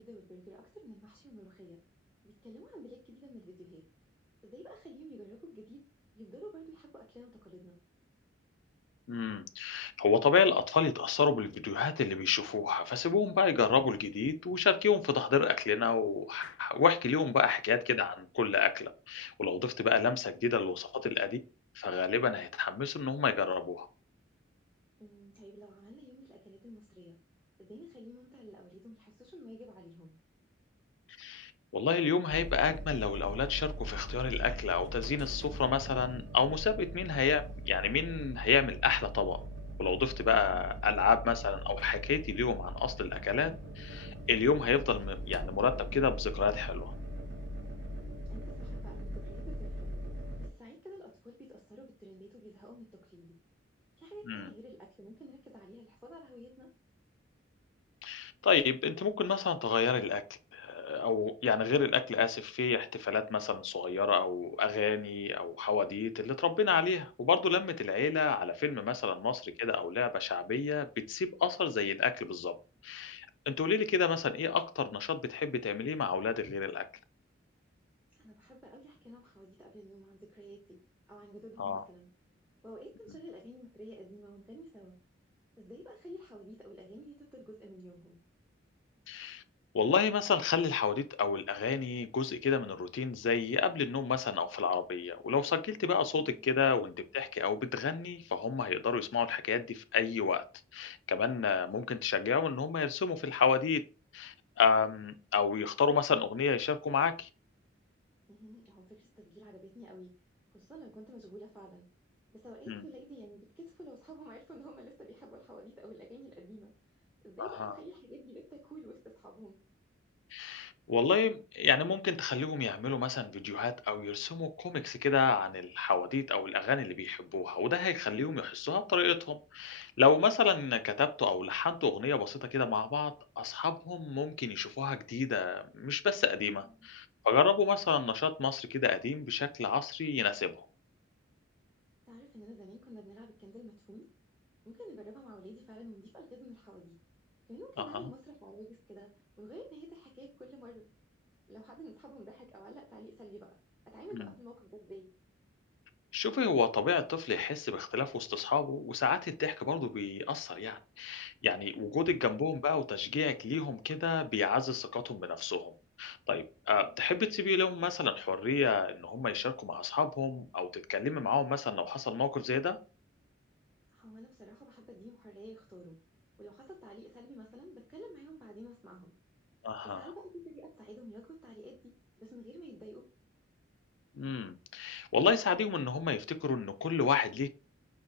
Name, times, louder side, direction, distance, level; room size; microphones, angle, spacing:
voice 1, 0.0-1.8 2.2-3.8 4.4-5.8 6.1-7.8 25.0-27.2 27.6-30.2 40.3-40.8 48.3-49.9 50.4-53.4 54.0-56.7 78.2-80.8 81.1-82.1 82.6-85.0 85.6-88.2 96.2-96.5 108.3-110.1 110.5-111.9 112.3-116.7 117.2-119.6 136.5-136.9 142.1-144.1 144.7-147.0 147.5-149.1 149.4-150.8 151.5-153.6 153.9-155.1 161.8-162.1 166.8-167.1 173.9-176.0 176.4-179.1 179.8-183.1, equal, 10° right, 0.6 m, -51 dB
voice 2, 9.1-21.4 21.8-23.9 31.2-39.4 39.8-46.9 54.3-54.5 58.0-60.2 60.5-72.5 72.8-76.9 81.6-81.8 89.1-89.4 89.7-100.4 100.7-103.8 104.1-107.3 112.7-112.8 117.4-117.7 120.3-140.7 147.8-148.0 154.1-154.3 156.1-165.7 166.0-172.8 179.6-180.0 184.1-187.5, left 6 dB, 70° left, 0.4 m, -30 dB
sound 1, 32.3-50.5, equal, 65° right, 0.7 m, -41 dB
5.3 x 2.3 x 2.5 m
head